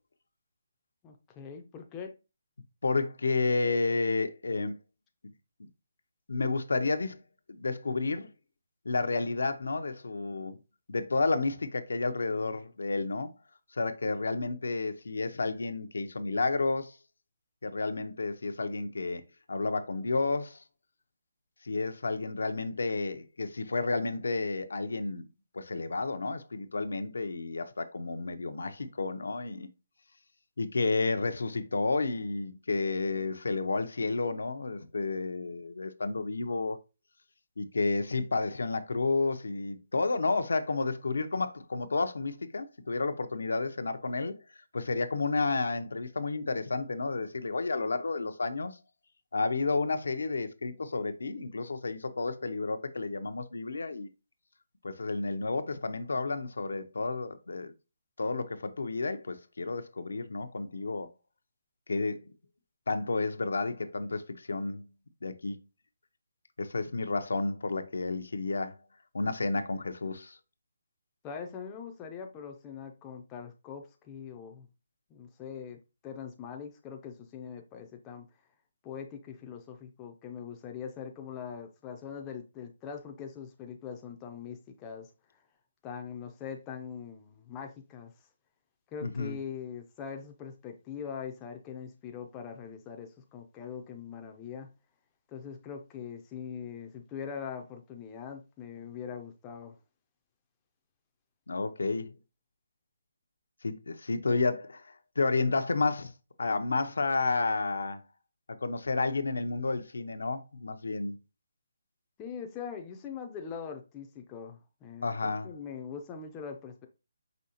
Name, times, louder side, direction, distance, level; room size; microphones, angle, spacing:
voice 1, 1.0-2.1 71.2-74.7 75.1-78.3 78.8-85.4 85.8-88.1 88.9-94.7 95.3-99.8 112.2-116.9, left 7 dB, 15° left, 0.4 m, -42 dB
voice 2, 2.8-4.8 6.3-7.2 7.5-8.3 8.8-10.6 10.9-13.3 13.7-17.0 17.6-19.2 19.5-20.6 21.6-25.3 25.5-29.7 30.6-36.8 37.6-44.4 44.7-48.8 49.3-54.1 54.8-57.7 58.2-61.1 61.9-62.2 62.9-64.8 65.2-65.6 66.6-68.7 69.1-70.4 89.0-89.4 101.5-102.2 103.6-106.1 106.4-108.0 108.6-111.2 115.0-115.5, left 3 dB, 85° left, 0.6 m, -31 dB
5.2 x 2.8 x 2.8 m
hypercardioid pair, 175°, 0 cm